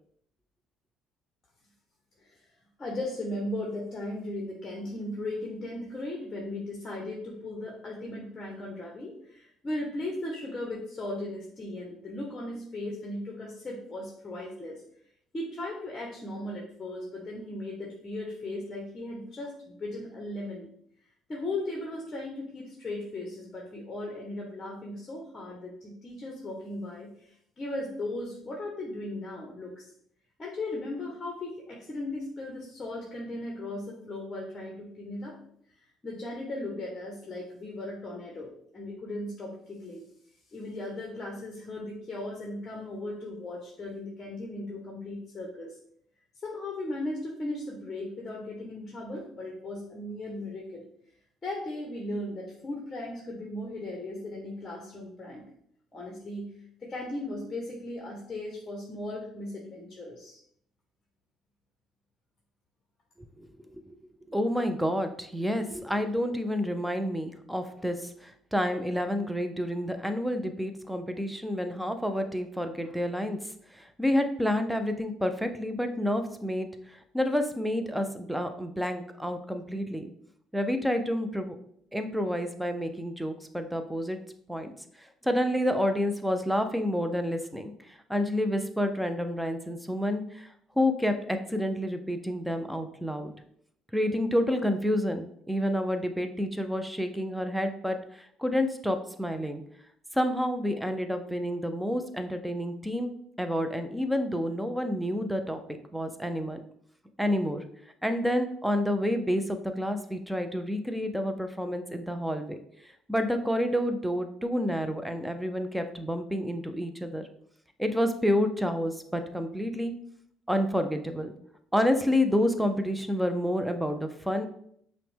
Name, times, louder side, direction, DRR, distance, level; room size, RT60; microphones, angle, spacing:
voice 1, 2.8-14.8 15.3-20.7 21.3-29.9 30.4-35.4 36.0-40.0 40.5-45.8 46.4-50.9 51.4-55.4 55.9-56.5 56.8-60.4, left 1 dB, 25° left, -1 dB, 0.8 m, -37 dB
voice 2, 64.3-73.4 73.7-80.1 80.5-81.6 81.9-84.2 84.5-84.7 85.0-90.5 90.8-93.3 93.9-99.6 100.1-103.1 103.4-106.6 107.2-107.6 108.0-112.6 113.1-117.3 117.8-119.9 120.5-121.3 121.7-124.5, equal, 5° right, 7 dB, 0.4 m, -29 dB
5.5 x 2.1 x 3.5 m, 0.67 s
cardioid pair, 105°, 0 cm